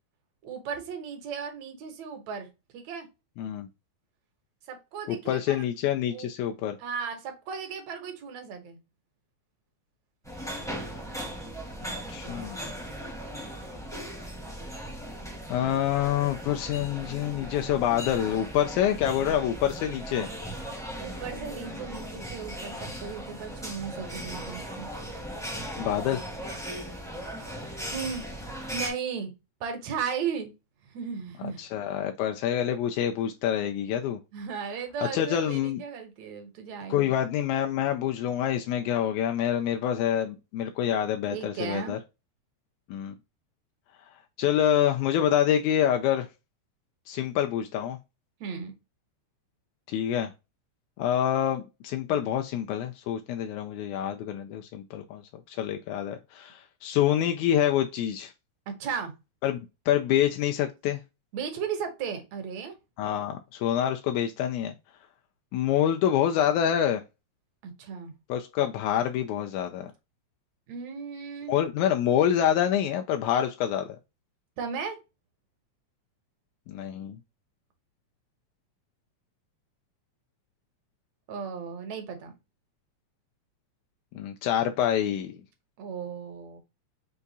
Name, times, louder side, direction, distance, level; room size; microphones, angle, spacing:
voice 1, 0.4-3.1 4.7-5.6 6.1-6.3 6.8-8.8 21.0-24.9 27.2-27.5 27.9-28.3 28.7-29.3 29.6-30.5 30.8-31.6 34.3-37.2 41.3-42.0 48.4-48.7 58.7-59.1 61.3-62.7 67.6-68.1 70.7-71.6 74.6-75.0 81.3-82.3 85.8-86.6, right 6 dB, 70° right, 2.2 m, -36 dB
voice 2, 3.4-3.7 5.1-6.8 12.1-12.7 15.5-20.3 25.8-26.2 31.6-34.2 35.1-35.8 36.9-42.0 42.9-43.1 44.0-44.1 44.4-46.3 47.1-48.0 49.9-50.3 51.0-55.2 55.5-58.3 59.4-59.6 59.9-61.0 63.0-64.7 65.5-67.0 68.3-69.9 71.5-74.0 76.7-77.2 84.2-85.4, left 10 dB, 90° left, 2.0 m, -26 dB
sound 1, 10.2-28.9, equal, 5° left, 0.6 m, -38 dB
5.5 x 2.4 x 3.9 m
omnidirectional pair, 3.4 m